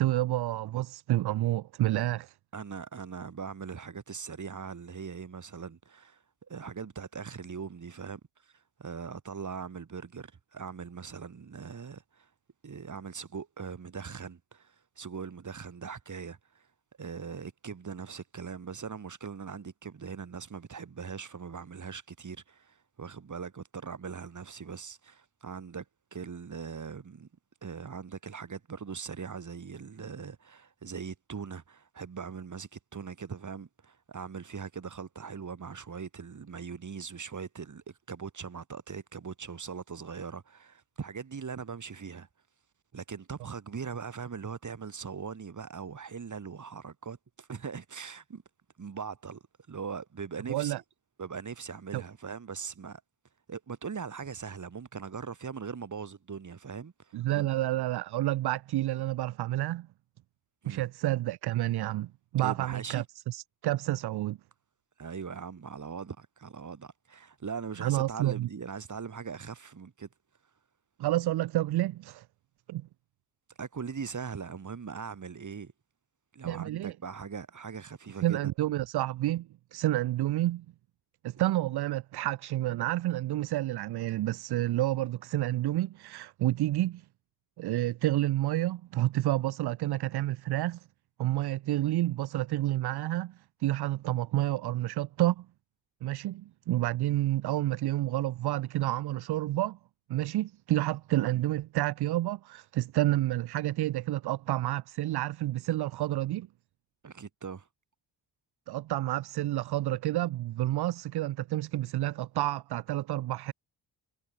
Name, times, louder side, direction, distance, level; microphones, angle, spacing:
voice 1, 0.0-2.4 50.5-50.8 51.9-52.0 57.1-59.9 60.7-64.4 67.8-68.5 71.0-72.3 72.7-72.9 76.5-76.9 78.2-80.7 81.2-87.1 87.6-90.9 91.2-95.5 96.0-99.8 100.1-106.5 108.7-113.5, right 15 dB, 60° right, 0.5 m, -29 dB
voice 2, 2.5-12.3 12.6-16.7 17.0-25.9 26.1-27.3 27.6-42.3 42.9-48.4 48.8-49.4 49.7-50.8 51.2-53.0 53.5-57.5 60.6-60.8 62.4-63.0 65.0-70.1 73.6-75.7 76.3-78.5 101.3-101.4 107.0-107.7, right 6 dB, 40° right, 2.3 m, -40 dB
cardioid pair, 60°, 45 cm